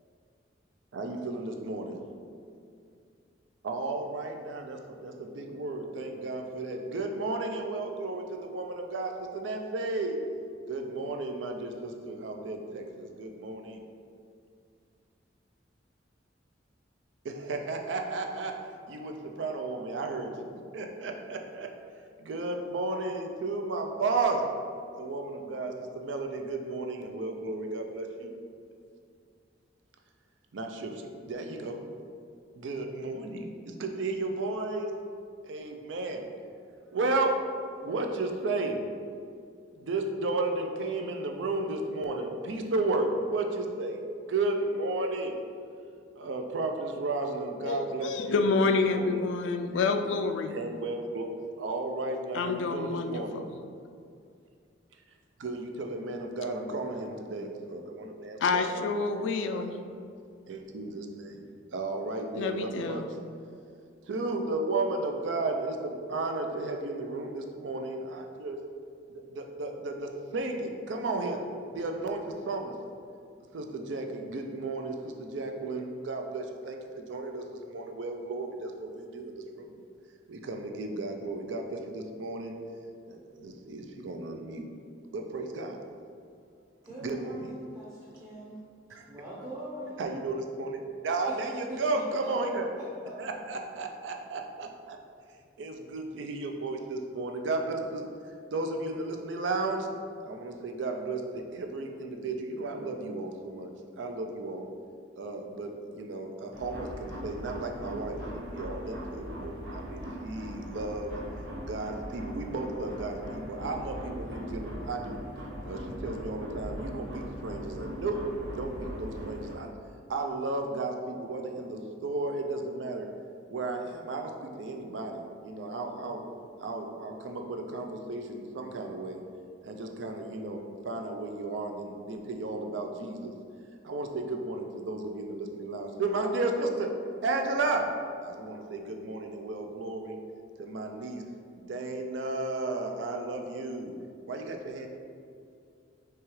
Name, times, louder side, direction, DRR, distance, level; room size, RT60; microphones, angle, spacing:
voice 1, 0.9-2.0 3.6-10.2 10.7-13.8 17.2-18.5 18.9-21.7 22.2-24.4 24.9-28.3 30.5-31.8 32.6-34.9 35.4-36.3 36.9-37.3 37.8-38.9 39.8-44.0 44.3-45.4 46.2-48.6 48.9-49.3 50.5-53.4 55.4-59.6 60.5-61.4 61.7-63.0 64.1-68.6 69.1-71.4 71.7-72.8 73.5-79.8 80.3-82.6 83.1-84.7 85.1-85.8 87.0-87.5 88.9-89.1 90.0-92.7 93.2-95.0 95.6-98.1 98.5-99.9 100.2-103.7 104.0-104.7 105.2-111.1 111.6-115.2 115.6-118.2 118.5-119.7 120.1-123.1 123.5-126.2 126.6-129.2 129.6-133.3 133.8-136.9 137.2-137.8 138.2-140.2 140.6-141.2 141.6-143.9 144.3-144.9, right 2 dB, 90° right, 3 dB, 0.4 m, -34 dB
voice 2, 47.7-50.5 52.3-53.4 58.4-59.8 62.4-63.1, left 4 dB, 90° left, 7 dB, 0.3 m, -28 dB
voice 3, 86.8-88.6 89.1-90.1 91.3-91.4 91.7-91.8, right 1 dB, 15° right, -9 dB, 0.7 m, -42 dB
sound 1, 106.5-119.5, equal, 70° right, 1.0 m, -40 dB
5.8 x 2.4 x 3.1 m, 2.3 s
head